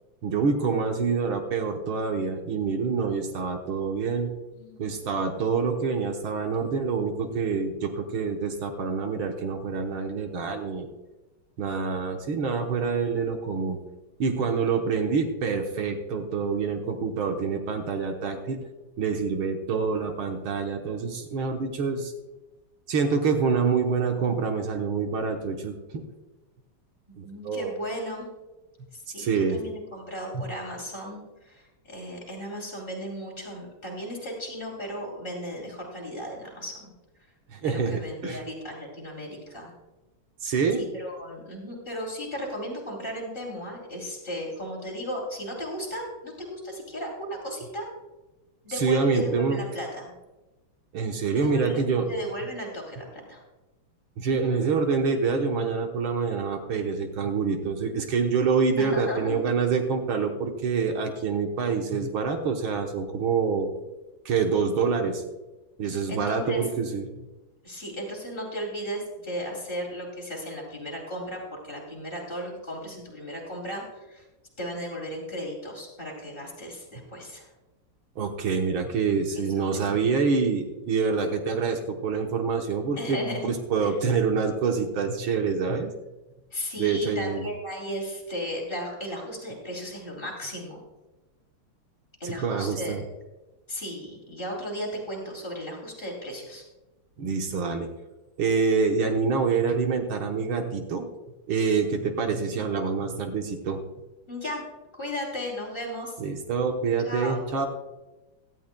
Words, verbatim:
Yo, uy, ¿cómo así? No, era peor todavía. Y miro, y no, y estaba todo bien. Estaba todo lo que venía, estaba en orden. Lo único que yo creo que destaparon a mirar que no fuera nada ilegal ni nada, sí, nada fuera de, de lo común. Y cuando lo prendí, perfecto, todo bien. El computador tiene pantalla táctil, le sirve todo, la pantalla. Entonces, mejor dicho, es, siento que fue una muy buena compra, me salió muy barato. De hecho, Qué no, bueno. Sí, yo también sí. he comprado por Amazon. Eh, en Amazon venden mucho. También está el chino, pero vende de mejor calidad en Amazon de lo que vende ahorita en Latinoamérica. Sí, ¿Sí? pero, ujú, pero sí te recomiendo comprar en Temu, ¿ah? Este, como te digo, si no te gusta, no te gusta siquiera una cosita, Sí, a devuelve, mí te devuelve la tengo- plata. en Te serio, mira que devuelven, te yo, devuelven al toque la plata. yo en ese orden de ideas, yo mañana por la mañana voy a pedir ese cangurito. Sí, es que yo lo vi, de verdad, he tenido ganas de comprarlo porque aquí en mi país es barato, o sea, son como que dos dólares. Y eso es barato porque Entonces, sí. sí, entonces no te olvides de hacer lo que se hace en la primera compra, porque la primera, todo lo que compres en tu primera compra te van a devolver en créditos para que gastes después. Ok, mira que sí, no ¿Listo? sabía y, y de verdad que te agradezco por la información porque pues puedo obtener unas cositas chéveres, ¿sabes? De hecho, Sí, también ahí hay este, la- el ajuste de precios es lo máximo. El sí, como me gusta. ajuste, sí, ya otro día te cuento sobre el ajuste de precios. Listo, dale. Eh, Yanina, voy a ir a alimentar a mi gatito. Eh, ¿qué te parece si hablamos más tardecito? Ya, cuídate, nos vemos. Listo, cuídate, Chao. chao.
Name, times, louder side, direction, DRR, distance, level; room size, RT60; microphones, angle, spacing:
voice 1, 0.2-4.4 4.8-10.9 11.6-13.8 14.2-18.6 19.0-22.1 22.9-26.0 27.2-27.7 29.2-29.6 30.3-30.5 37.5-38.4 40.4-40.9 48.7-49.6 50.9-52.1 54.2-63.7 64.3-65.2 65.8-67.0 78.2-85.9 86.8-87.5 92.2-93.0 97.2-97.9 98.4-101.1 101.5-103.8 106.2-107.7, right 5 dB, 75° right, 4 dB, 1.9 m, -26 dB
voice 2, 4.5-4.9 14.8-15.1 27.1-28.3 29.1-36.9 37.6-39.7 40.8-47.9 48.6-50.1 51.3-51.8 52.1-53.4 54.2-54.6 58.8-59.5 65.9-66.6 67.6-74.3 74.6-77.5 79.3-80.3 83.0-83.5 83.8-83.9 86.5-90.8 92.2-93.0 93.7-96.6 102.5-102.8 104.3-104.6 104.9-106.2 107.1-107.5, equal, 25° left, -1 dB, 3.2 m, -35 dB
17.0 x 13.5 x 2.2 m, 1.1 s
omnidirectional pair, 2.4 m